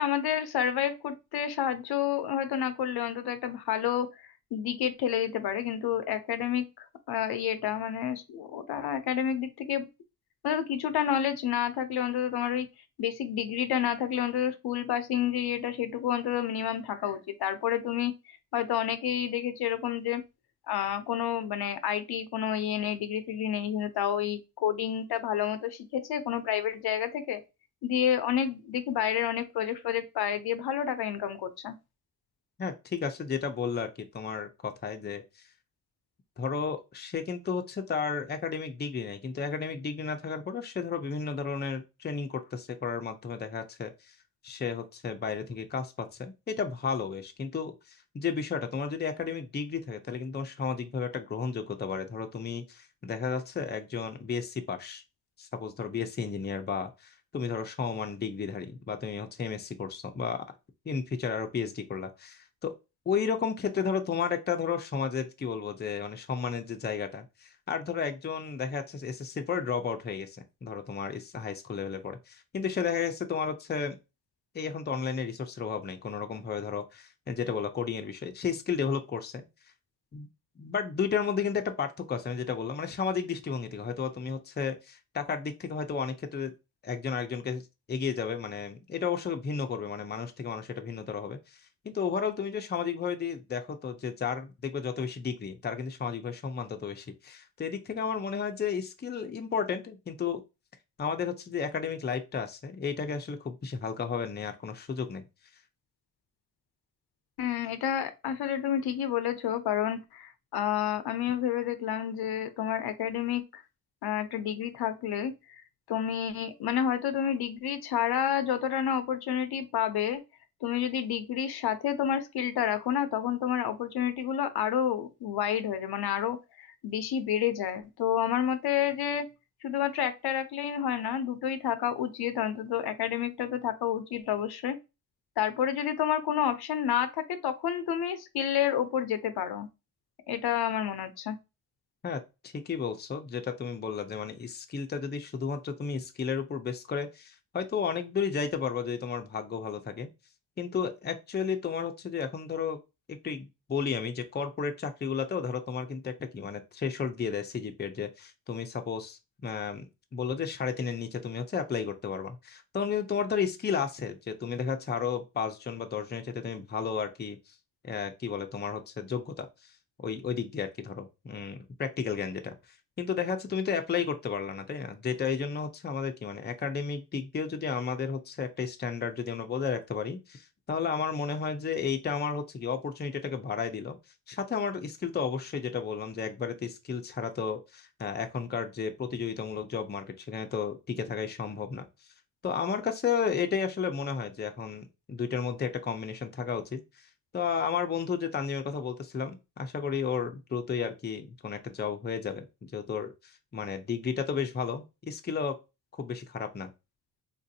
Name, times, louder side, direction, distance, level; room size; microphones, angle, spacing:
voice 1, 0.0-4.1 4.5-9.9 10.4-12.7 13.0-18.1 18.5-20.2 20.7-27.4 27.8-31.7 107.4-113.6 114.0-115.6 115.9-120.2 120.6-129.3 129.6-134.8 135.4-139.7 140.3-141.4, left 10 dB, 85° left, 0.6 m, -29 dB
voice 2, 32.6-35.2 36.4-43.9 44.4-47.7 48.1-55.0 55.4-60.4 60.9-62.7 63.1-74.0 74.5-79.5 80.1-80.3 80.6-86.5 86.8-87.6 87.9-91.4 91.8-100.4 101.0-105.3 142.0-150.1 150.6-152.8 153.1-159.9 160.1-167.4 167.8-169.5 170.0-172.5 173.0-184.0 184.3-191.9 192.4-196.8 197.3-202.5 202.7-203.1 203.5-205.6 206.0-206.7, left 6 dB, 25° left, 0.5 m, -33 dB
3.8 x 2.5 x 2.7 m
cardioid pair, 105°, 38 cm